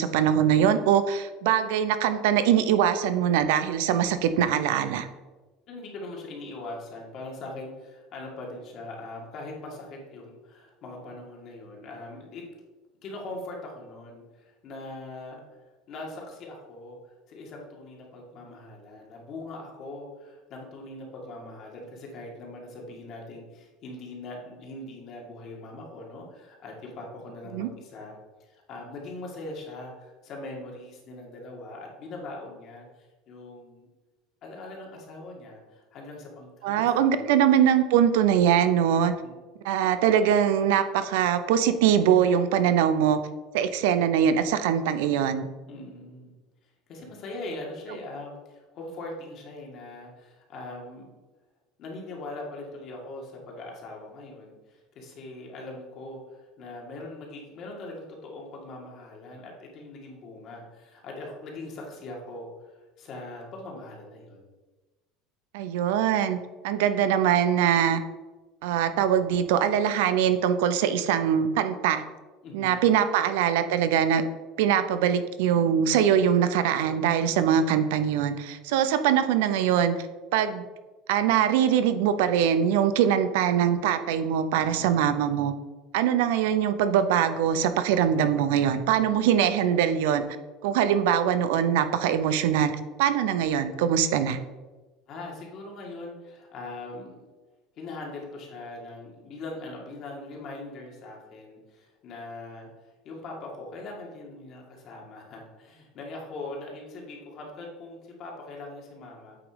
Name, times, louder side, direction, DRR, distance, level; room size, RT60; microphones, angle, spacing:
voice 1, 0.0-5.1 27.5-27.7 36.6-39.1 39.6-43.2 43.5-45.5 65.5-66.4 66.6-68.0 68.6-72.0 72.5-74.2 74.6-80.1 80.3-80.6 81.1-85.5 85.9-90.3 90.6-92.7 93.0-94.4, right 9 dB, 85° right, 11 dB, 0.5 m, -22 dB
voice 2, 5.7-12.4 13.0-15.4 15.9-28.1 28.4-33.9 34.4-37.5 39.2-39.3 43.6-43.9 45.7-46.3 46.9-51.1 51.8-64.5 72.4-72.9 84.7-85.1 95.1-97.2 97.7-109.4, left 2 dB, 45° left, -1 dB, 1.8 m, -41 dB
8.7 x 3.1 x 4.9 m, 1.2 s
supercardioid pair, 130°, 0 cm